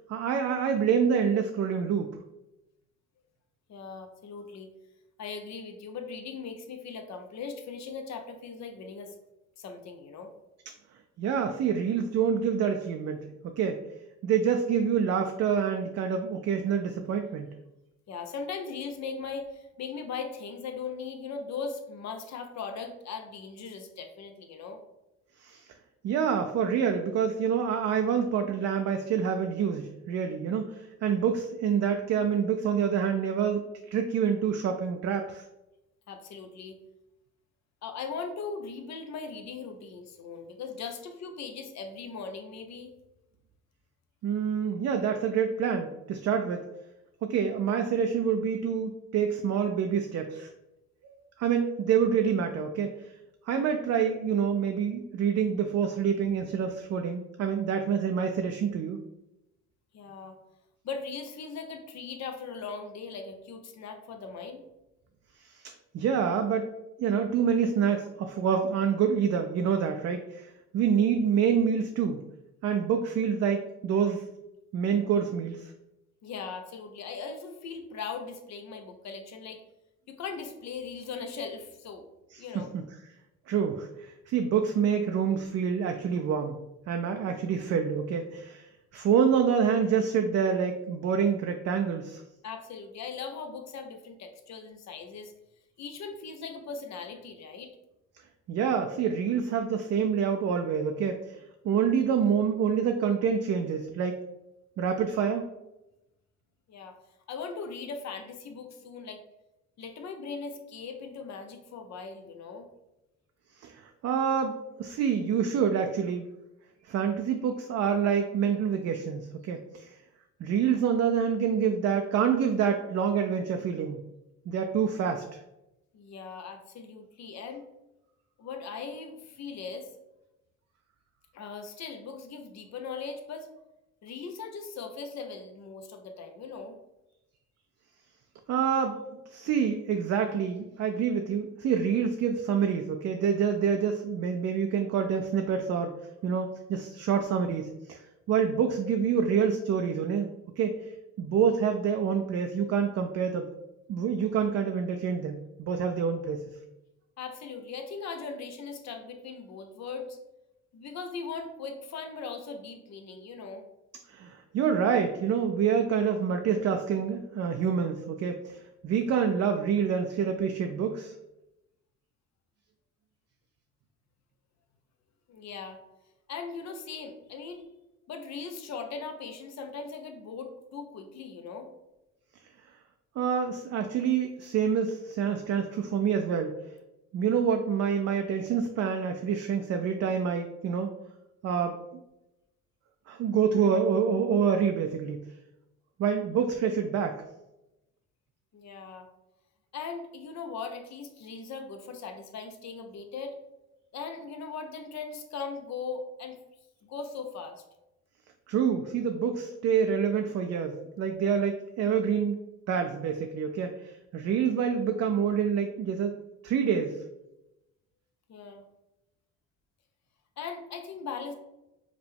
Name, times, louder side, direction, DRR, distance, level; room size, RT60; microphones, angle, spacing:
voice 1, 0.1-2.2 11.2-13.8 14.2-17.5 25.4-25.7 26.0-33.7 33.9-35.4 44.2-46.7 47.2-50.5 51.0-53.1 53.5-59.0 65.4-66.7 67.0-72.2 72.6-74.3 74.7-75.7 82.3-82.8 83.5-86.6 86.9-92.2 98.5-104.2 104.8-105.5 113.6-114.5 114.8-116.3 116.8-119.9 120.4-124.0 124.5-125.4 138.5-139.0 139.3-146.0 146.2-150.3 150.6-150.9 151.2-153.5 153.9-156.5 164.1-171.1 183.2-186.6 187.1-190.9 191.4-192.0 193.1-195.2 196.0-197.2 208.5-216.1 216.4-217.0, right 7 dB, 55° right, 5 dB, 0.4 m, -27 dB
voice 2, 3.7-4.7 5.2-9.1 9.6-10.3 18.1-24.8 36.1-36.8 37.8-42.9 59.9-60.4 60.8-64.6 76.2-79.6 80.1-82.0 82.4-82.7 92.4-95.3 95.8-97.7 106.7-107.0 107.3-109.2 109.8-112.7 125.9-127.7 128.4-129.9 131.3-133.5 134.0-136.8 157.2-160.2 160.7-163.6 175.3-175.8 176.3-177.7 178.1-181.7 198.5-199.1 199.7-203.4 203.9-206.4 206.8-207.6 218.3-218.6 220.4-221.3, left 5 dB, 65° left, 6 dB, 0.7 m, -39 dB
4.9 x 2.2 x 3.4 m, 0.93 s
cardioid pair, 90°, 30 cm